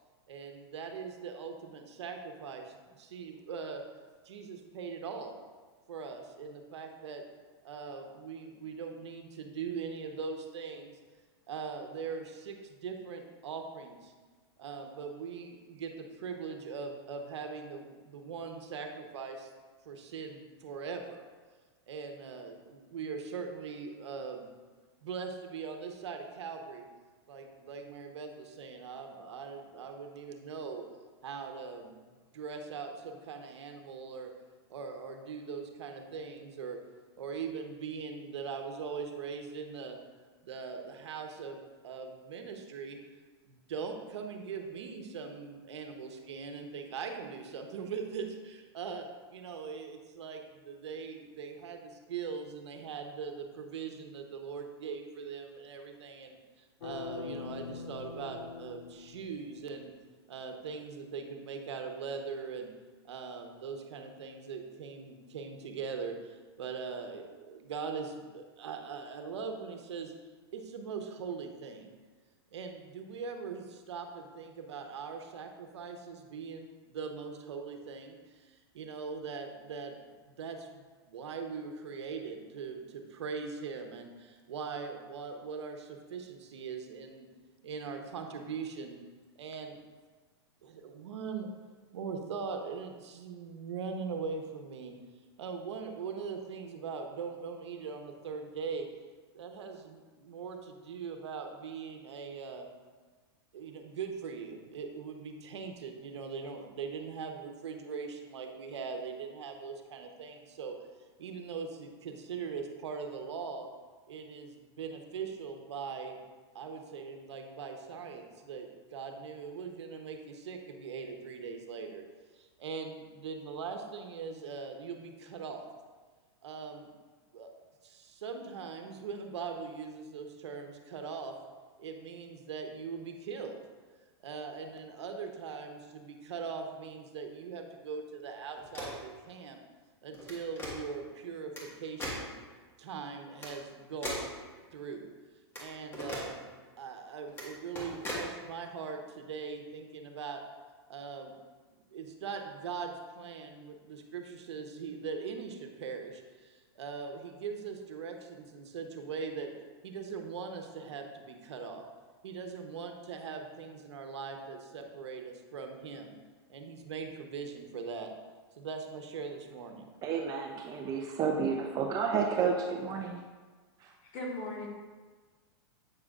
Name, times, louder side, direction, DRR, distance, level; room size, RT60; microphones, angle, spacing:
voice 1, 0.3-3.8 4.2-5.4 5.9-7.2 7.6-11.0 11.5-14.1 14.6-19.5 19.8-21.2 21.9-24.5 25.0-26.9 27.3-30.8 31.2-34.3 34.7-36.8 37.2-40.0 40.4-43.0 43.5-59.9 60.3-62.7 63.0-70.1 70.5-71.9 72.5-80.0 80.3-87.3 87.6-89.0 89.4-89.8 90.6-91.5 91.9-95.0 95.4-98.9 99.3-102.7 103.5-110.7 111.2-113.7 114.1-116.2 116.5-122.0 122.3-125.7 126.4-126.9 127.3-127.5 127.8-131.3 131.8-133.6 134.2-139.6 140.0-142.3 142.8-144.3 144.7-145.1 145.6-146.4 146.8-150.4 150.9-151.3 151.7-159.5 159.8-161.8 162.2-166.1 166.5-168.1 168.6-169.9, right 5 dB, 80° right, 4 dB, 0.9 m, -41 dB
sound 1, 56.8-59.9, left 6 dB, 80° left, 0.4 m, -43 dB
sound 2, 138.6-139.0 140.1-140.7 141.6-141.7 142.0-142.2 143.4-143.5 144.0-144.3 145.5-145.6 145.9-146.2 147.3-147.4 147.7-148.3, equal, 15° left, 1.6 m, -38 dB
voice 2, 170.0-173.2 173.8-173.9, right 6 dB, 25° right, 3 dB, 0.4 m, -31 dB
voice 3, 174.0-174.7, left 1 dB, 40° left, -2 dB, 1.6 m, -38 dB
8.3 x 6.4 x 2.4 m, 1.4 s
hypercardioid pair, 140°, 14 cm